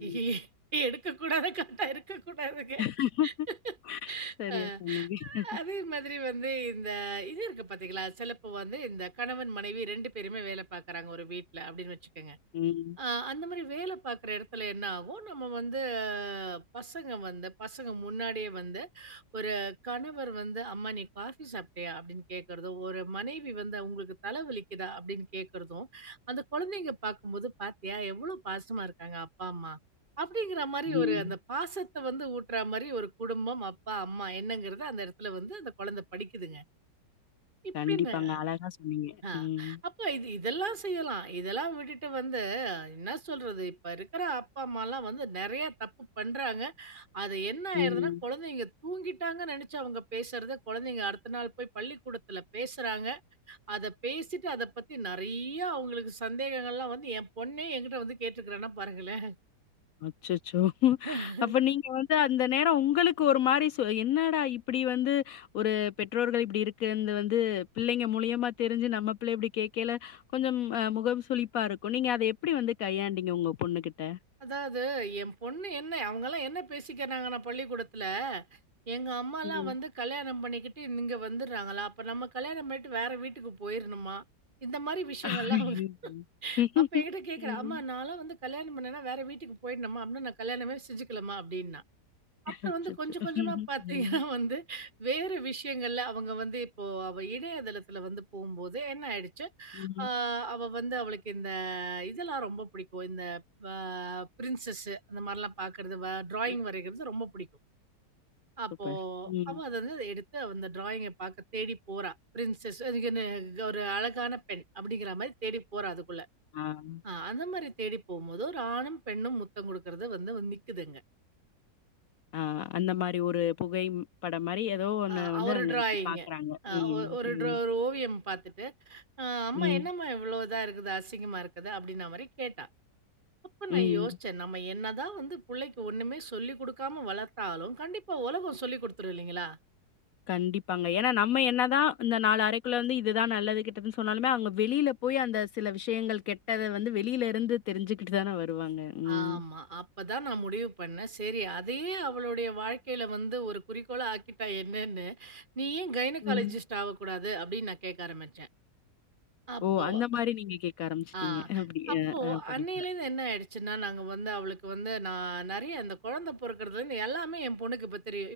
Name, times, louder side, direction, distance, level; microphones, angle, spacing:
voice 1, 0.0-2.8 3.2-3.8 4.1-12.4 13.0-29.8 30.2-36.6 37.6-38.4 39.2-53.2 53.5-59.4 61.0-61.5 74.4-78.5 78.9-84.2 84.6-86.1 86.4-86.6 86.9-91.8 92.5-107.5 108.6-116.3 117.0-121.0 125.1-126.3 126.6-132.7 133.6-139.6 149.0-158.5 159.5-160.0 161.1-168.3, right 3 dB, 25° right, 3.0 m, -35 dB
voice 2, 2.8-3.3 3.9-4.1 4.4-5.5 12.5-13.0 30.9-31.3 37.7-39.8 47.7-48.2 60.0-74.2 79.4-79.7 85.2-86.2 86.6-87.0 87.4-87.8 92.5-92.7 93.4-94.2 99.7-100.1 108.8-109.0 109.3-109.6 116.5-117.0 122.3-127.6 129.5-129.9 133.7-134.2 140.3-149.4 156.2-156.5 159.6-162.4 162.8-162.9, left 11 dB, 65° left, 0.9 m, -29 dB
omnidirectional pair, 1.9 m